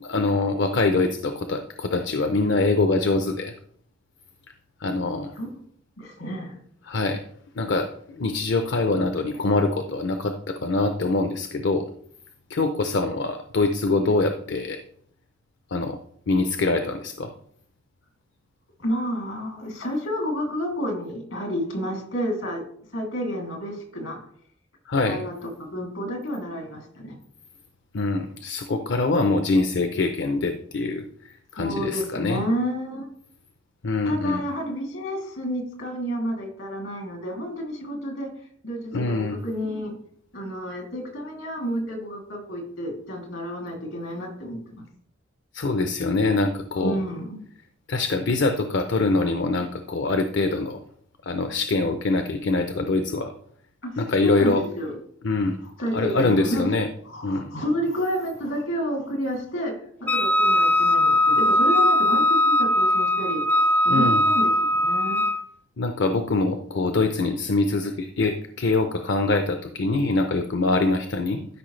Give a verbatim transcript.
あの若いドイツの子た、子たちはみんな英語が上手で、あの、ですね。はい、なんか日常会話などに困ることはなかったかなって思うんですけど、京子さんはドイツ語どうやってあの身につけられたんですか？まあ、最初は語学学校にやはり行きまして、さ最低限のベーシックなはい。会話とか文法だけは習いましたね。うん。そこからはもう人生経験でっていう感じでそうですね。すかね。うんただ、やはりビジネスに使うにはまだ至らないので、本当に仕事でドイツうん。う語を明確ん。にあのやっていくためには、もう一回語学学校行って、ちゃんと習わないといけないなって思ってます。そうですよね。なんかうこう、ん。確かビザとか取るのにもなんかこう、ある程度のあの試験を受けなきゃいけないとか、ドイツはあ、なんかいそうなんですろいろ、よ。うん、最ある、あるんです低限の。よね。うん。そのリクエアメントだけをクリアして、あと学校には行ってないんですけど、やっぱそれがないと毎年ビザ更新したり、ちょっとめんどくさいんですよね。なんか僕もこうドイツに住み続けようか考えた時になんかよく周りの人に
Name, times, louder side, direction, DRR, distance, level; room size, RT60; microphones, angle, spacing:
voice 1, 0.0-3.5 4.8-5.3 6.8-7.2 7.5-11.9 12.5-14.8 15.7-16.0 16.3-17.3 24.9-25.2 27.9-31.0 31.5-32.4 33.8-34.4 38.9-39.4 45.5-47.0 47.9-50.8 51.2-53.3 54.0-54.6 55.2-56.9 57.2-57.5 63.9-64.2 65.8-71.5, left 3 dB, 65° left, 7 dB, 0.6 m, -24 dB
voice 2, 6.0-6.6 18.8-22.6 22.9-24.2 25.1-25.3 25.6-27.2 31.6-33.1 34.0-38.3 38.6-40.0 40.3-44.8 46.8-47.4 53.8-54.9 55.8-56.7 57.0-59.7 60.0-63.4 63.8-65.2, equal, 80° left, 0 dB, 2.9 m, -30 dB
Wind instrument woodwind instrument, 60.1-65.4, left 1 dB, 10° left, 0.4 m, -20 dB
12.5 x 5.5 x 3.3 m, 0.63 s
head